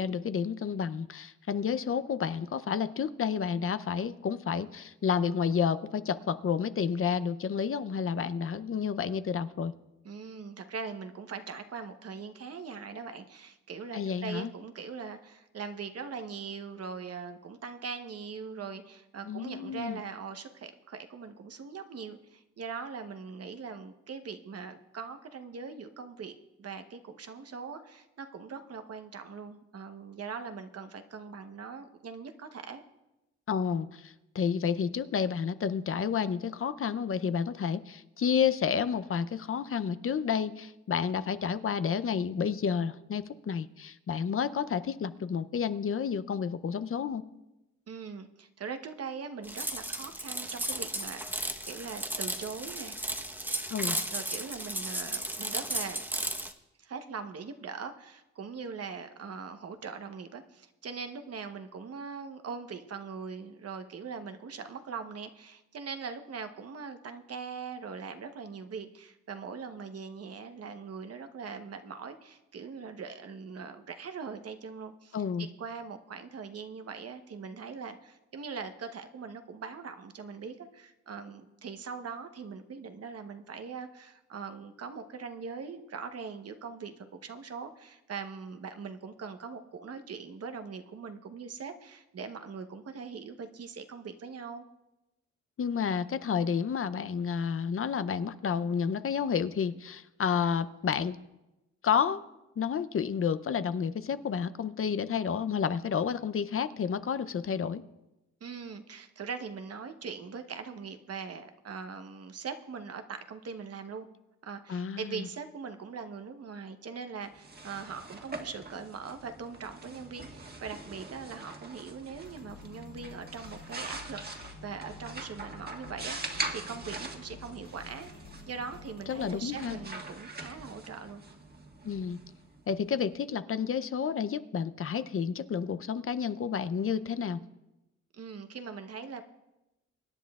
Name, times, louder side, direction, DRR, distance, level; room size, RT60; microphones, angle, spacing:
voice 1, 0.0-9.7 13.9-14.5 19.3-20.0 33.5-47.2 53.7-54.0 75.1-75.5 95.6-101.2 101.8-102.2 102.6-107.8 114.7-115.3 129.1-129.8 131.8-132.2 132.7-137.4, left 7 dB, 50° left, 14 dB, 0.6 m, -30 dB
voice 2, 10.0-32.8 47.9-53.0 54.1-56.0 56.8-94.6 108.4-114.1 114.4-131.2 138.1-139.2, right 5 dB, 55° right, 7 dB, 1.0 m, -41 dB
bicycle peddle fast wheel spin clicky something in spokes, 49.4-56.5, right 1 dB, 5° right, 1.0 m, -35 dB
sound 1, 117.3-132.9, right 3 dB, 35° right, 1.8 m, -43 dB
sound 2, 122.2-130.0, left 3 dB, 85° left, 4.5 m, -50 dB
24.5 x 10.0 x 2.4 m, 0.97 s
cardioid pair, 65°, 29 cm